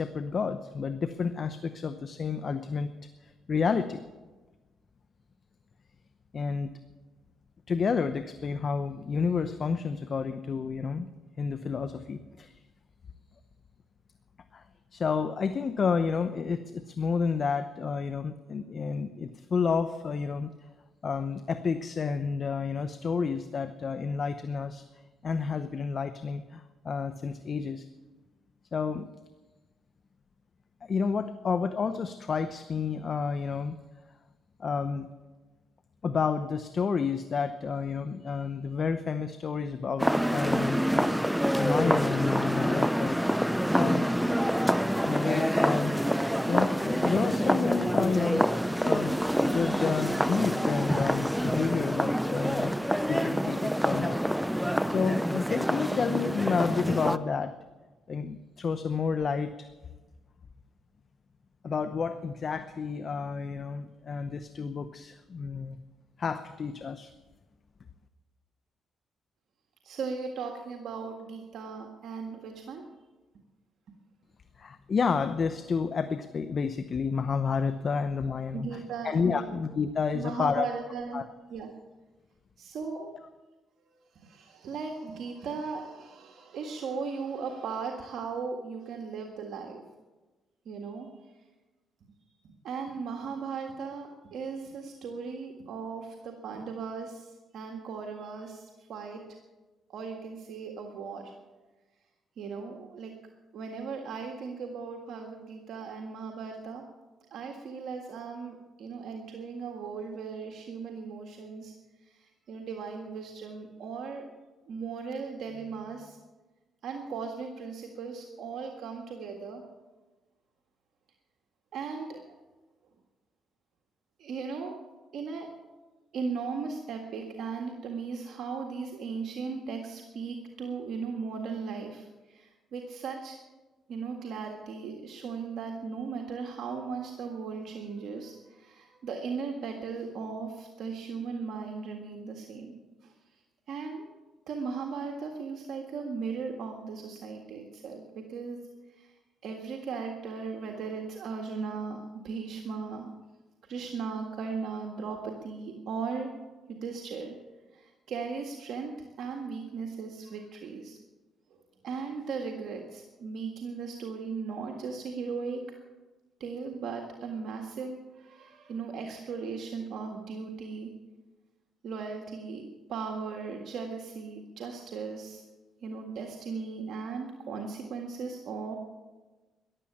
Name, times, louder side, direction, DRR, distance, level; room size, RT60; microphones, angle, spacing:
voice 1, 0.0-2.9 3.2-4.0 6.3-6.7 7.7-11.1 11.4-12.6 14.5-14.6 14.9-20.5 21.0-24.8 25.2-27.9 28.7-29.1 30.8-33.8 34.6-35.1 36.0-43.2 43.7-44.1 45.0-45.9 46.4-48.4 48.8-54.5 54.9-57.5 58.1-59.7 61.6-65.8 66.2-67.1 74.6-78.7 79.0-80.7 81.1-81.2, left 5 dB, 45° left, 10 dB, 0.8 m, -30 dB
Footsteps in Street Woman, 40.0-57.2, equal, ahead, 0.6 m, -27 dB
voice 2, 69.8-72.9 77.8-78.0 78.5-79.6 80.1-81.2 81.5-81.7 82.6-83.1 84.1-89.8 90.6-91.1 92.4-99.2 99.9-101.3 102.4-103.1 103.5-106.8 107.3-111.7 112.0-114.3 114.7-116.2 116.8-119.6 121.7-122.2 124.2-124.7 125.1-125.5 126.1-133.4 133.9-142.7 143.0-143.1 143.7-144.1 144.5-148.6 148.9-149.1 149.4-153.1 153.6-156.3 156.7-157.4 157.7-161.0 161.8-165.6 166.4-170.9 171.8-175.4 175.8-178.8, right 5 dB, 70° right, 2 dB, 1.7 m, -37 dB
14.5 x 11.5 x 8.5 m, 1.2 s
cardioid pair, 90°, 0 cm